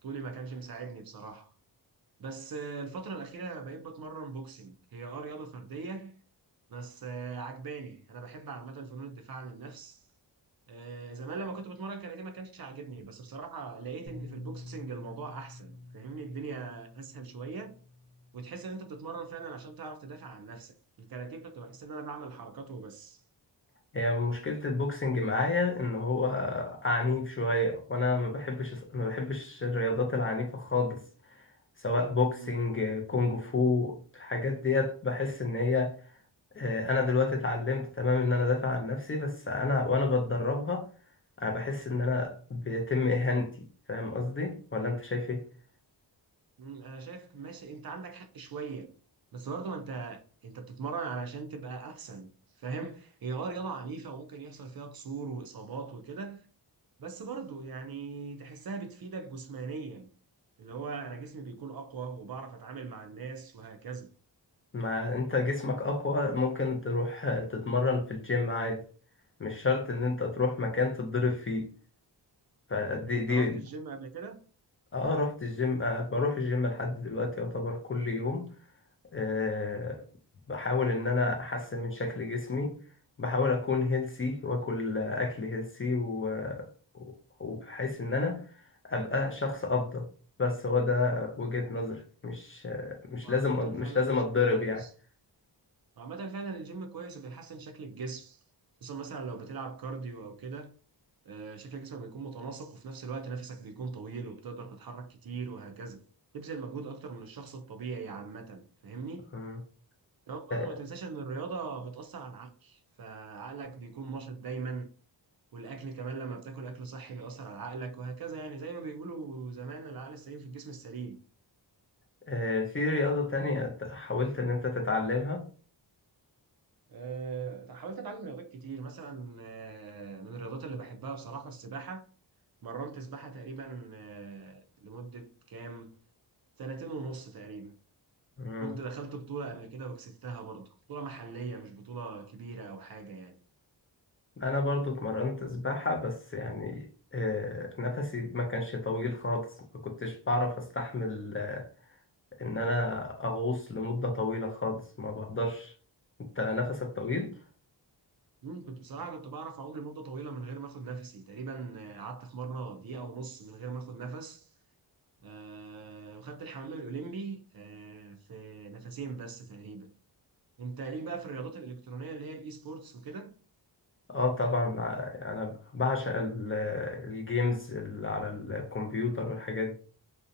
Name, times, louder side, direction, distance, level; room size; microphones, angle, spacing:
voice 1, 0.0-1.5 2.2-6.2 6.7-10.1 10.7-17.8 18.3-23.2 32.3-32.6 46.6-48.9 49.3-52.3 52.6-56.4 57.0-60.1 60.6-64.1 73.0-74.4 93.2-94.9 96.0-98.4 98.8-100.7 101.2-106.0 106.3-109.3 110.3-114.9 115.5-121.2 126.9-132.0 132.6-135.9 136.6-137.7 138.6-143.3 158.4-164.5 165.2-169.9 170.6-173.3, right 4 dB, 55° right, 0.5 m, -40 dB
Bass guitar, 14.1-18.6 19.3-20.3, left 2 dB, 70° left, 0.8 m, -48 dB
voice 2, 23.9-31.0 31.3-31.4 31.8-35.9 36.6-40.8 41.4-45.4 64.7-68.8 69.4-71.7 72.7-73.6 74.9-78.5 79.1-80.0 80.5-82.8 83.2-86.7 86.9-87.0 87.4-88.4 88.8-90.1 90.4-94.8 109.3-109.6 110.5-110.7 122.3-125.4 138.4-138.8 144.4-146.9 147.1-149.5 149.7-151.7 152.4-155.7 156.2-157.3 174.1-179.7, left 3 dB, 30° left, 0.4 m, -30 dB
2.5 x 2.0 x 2.5 m
wide cardioid pair, 90°, 45 cm